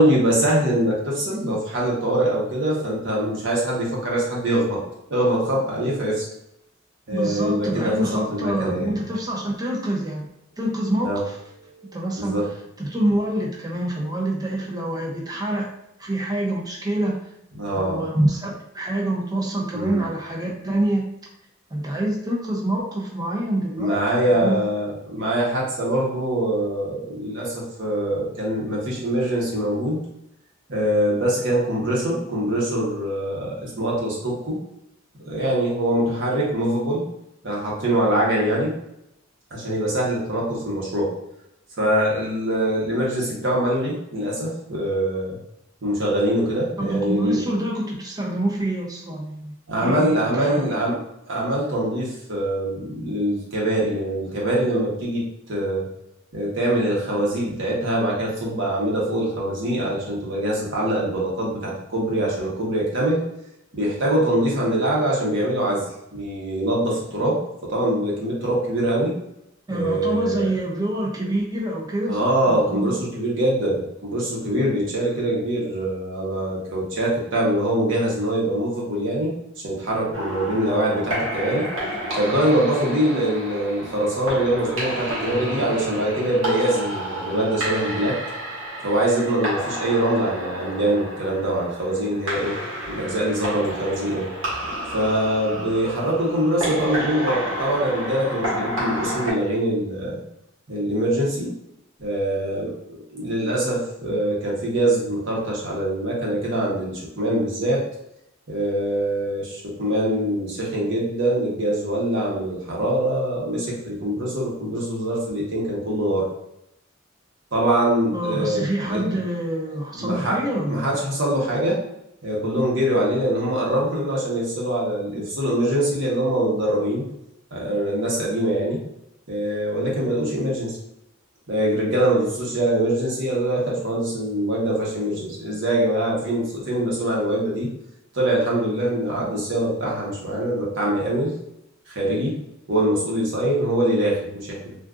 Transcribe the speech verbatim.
يبقى سهل انك تفصل لو في حالة طوارئ او كده، فانت مش عايز حد يفكر، عايز حد يخبط يخبط خبط عليه فيفصل. آه، بالظبط، يبقى تبقى كده عين فصلت خبطة المكنة ان انت يعني. تفصل عشان تنقذ يعني تنقذ اه موقف. انت مثلا بالظبط. انت بتقول مولد كمان، فالمولد ده افرض لو بيتحرق في حاجة مشكلة، اه. او مسبب حاجة متوصل كمان مم. على حاجات تانية، انت عايز تنقذ موقف معين دلوقتي فاهم. معايا معايا حادثة برضو، آه، للأسف آه، كان مفيش emergency موجود. آه، بس كان كومبريسور كومبريسور آه، اسمه أطلس توكو. يعني هو متحرك موفابل، حاطينه على عجل يعني عشان يبقى سهل التنقل في المشروع. فالإمرجنسي بتاعه ملغي للأسف، آه، مشغلينه كده طب يعني. الكمبريسور ده كنت بتستخدموه في ايه اصلا يعني؟ ايه أعمال أعمال بتحرك؟ أعم- أعمال تنظيف آه، للكباري. الكباري لما بتيجي ت- تعمل الخوازيق بتاعتها، بعد كده تصب أعمدة فوق الخوازيق علشان تبقى جاهزة تعلق البلاطات بتاعة الكوبري عشان الكوبري يكتمل. بيحتاجوا تنظيف عند القعدة عشان بيعملوا عزل، بينظف التراب، فطبعا بيبقى كمية تراب كبيرة قوي. يعني يعتبر اه. زي بلور كبير او كده صح آه، ولا ايه؟ كومبرسور كبير جدا، كومبرسور كبير بيتشال كده كبير، آه، على كاوتشات وبتاع، بيبقى هو مجهز ان هو يبقى موفبل يعني عشان يتحرك ما بين القواعد بتاعة الكباري. فيبدأوا ينضفوا بيه ال- ال- الخرسانة اللي هي المسدودة بتاعة الكباري دي، علشان بعد كده يبدأ يعزل بمادة شبه البلاك. فهو عايز يضمن ان مفيش اي رمل على العمدان والكلام ده، وعلى الخوازيق اللي هي ايه، الاجزاء اللي ظاهرة من الخوازيق يعني. فبيحركوا الكمبرسور بقى من جوه. طبعا الرجاله كانوا شايلين الكمبرسور ملغين الامرجنسي. للاسف آه، كان في جاز مطرطش على المكنه كده عند الشكمان بالذات. آه، الشكمان سخن جدا، الجاز ولع من الحراره، مسك في الكمبرسور الكمبرسور ظرف دقيقتين كان كله نار. طبعا اه بس آه، في حد حصل ما له ح- حاجة ما ولا؟ حدش حصل له حاجه. آه، كلهم جريوا عليه لان هم قربوا منه عشان يفصلوا على يفصلوا امرجنسي، لان هم متدربين، آه، ناس قديمه يعني. آه، ولكن ما لقوش امرجنسي. الرجاله ما بيبصوش يعني ايمرجنسي، قالوا لا يا باشمهندس المعده ما فيهاش ايمرجنسي. ازاي يا جماعه؟ فين فين المسؤول عن المعده دي؟ طلع الحمد لله ان عقد الصيانه بتاعها مش معانا، ده بتاع مقاول خارجي، هو المسؤول يصين، هو اللي داخل مش احنا.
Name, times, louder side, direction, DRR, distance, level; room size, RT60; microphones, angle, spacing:
voice 1, 0.0-4.8 5.1-6.3 7.1-8.9 11.0-11.2 11.6-12.5 17.5-18.0 19.7-20.1 23.8-30.0 30.7-34.6 35.2-37.0 37.4-38.7 39.5-41.1 41.8-45.4 45.8-47.4 49.7-55.9 56.3-63.2 63.7-69.2 69.7-70.5 72.1-79.3 79.6-81.7 82.2-88.2 88.8-92.5 92.9-94.3 94.9-100.2 100.7-101.5 102.0-107.8 108.5-116.3 117.5-119.2 119.9-120.4 120.7-121.8 122.2-127.1 127.5-128.8 129.3-130.8 131.5-137.7 138.1-141.3 141.9-142.4 142.7-144.7, right 1 dB, 65° right, -4 dB, 1.0 m, -23 dB
voice 2, 7.1-10.3 10.6-11.1 11.9-12.4 12.8-15.7 16.0-17.2 17.7-21.1 21.7-24.0 24.3-24.6 46.8-50.6 69.7-73.0 118.1-120.9, right 1 dB, 20° right, -2 dB, 0.6 m, -26 dB
sound 1, 80.1-99.3, equal, 80° right, 1.3 m, -30 dB
3.5 x 2.5 x 2.4 m, 0.81 s
head